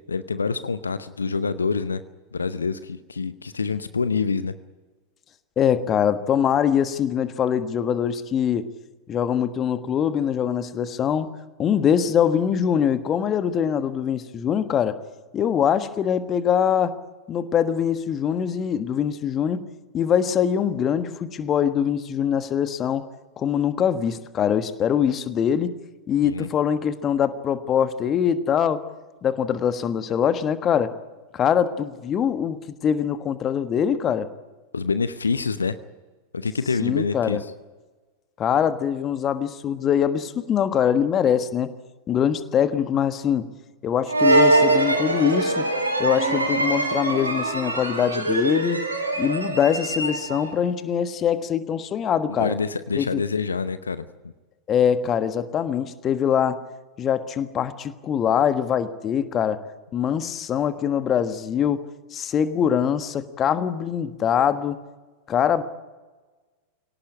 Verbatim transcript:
Deve ter vários contatos dos jogadores, né? Brasileiros que, que, que estejam disponíveis, né? É, cara, tomara, e assim, que eu te falei de jogadores que jogam muito no clube, não jogam na seleção. Um desses é o Vini Júnior, e como ele era o treinador do Vinícius Júnior, cara, eu acho que ele vai pegar no pé do Vinícius Júnior e do Vinícius Júnior e vai sair um grande futebol aí do Vinícius Júnior na seleção, como nunca visto, cara. Eu espero isso dele. E tu falou em questão da proposta aí e tal, da contratação do Ancelotti, né, cara? Cara, tu viu o que teve no contrato dele, cara? Os benefícios, né? O que que teve de Sim, cara. benefício? Cara, teve uns absurdos aí. Absurdo não, cara. Ele merece, né? Um grande técnico, mas assim, eu acho que ele recebendo tudo isso, eu acho que ele tem que mostrar mesmo, assim, a qualidade dele e mudar essa seleção pra gente ganhar esse Hexa aí tão sonhado, Vai cara. dese- deixar a Teve, desejar, né, cara? é, cara, exatamente. Teve lá, já tinha um particular, ele vai ter, cara, mansão aqui no Brasil, segurança, carro blindado. Cara,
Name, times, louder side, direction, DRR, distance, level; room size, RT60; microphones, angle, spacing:
voice 1, 0.1-2.0 2.3-4.5 26.2-26.5 34.7-35.8 36.3-37.5 52.4-54.0, left 5 dB, 75° left, 13 dB, 0.8 m, -26 dB
voice 2, 5.6-8.7 9.1-11.3 11.6-15.0 15.3-17.0 17.3-19.7 19.9-23.1 23.4-25.8 26.1-28.8 29.2-30.9 31.3-34.3 36.8-37.4 38.4-41.7 42.1-43.5 43.8-45.7 46.0-48.8 49.2-52.5 52.9-53.2 54.7-56.6 57.0-59.6 59.9-61.9 62.1-64.8 65.3-65.6, left 8 dB, 30° left, 11 dB, 1.4 m, -23 dB
sound 1, 44.1-50.5, right 2 dB, 85° right, 4.0 m, -23 dB
23.5 x 18.0 x 8.6 m, 1.3 s
figure-of-eight pair, 90°, 0 cm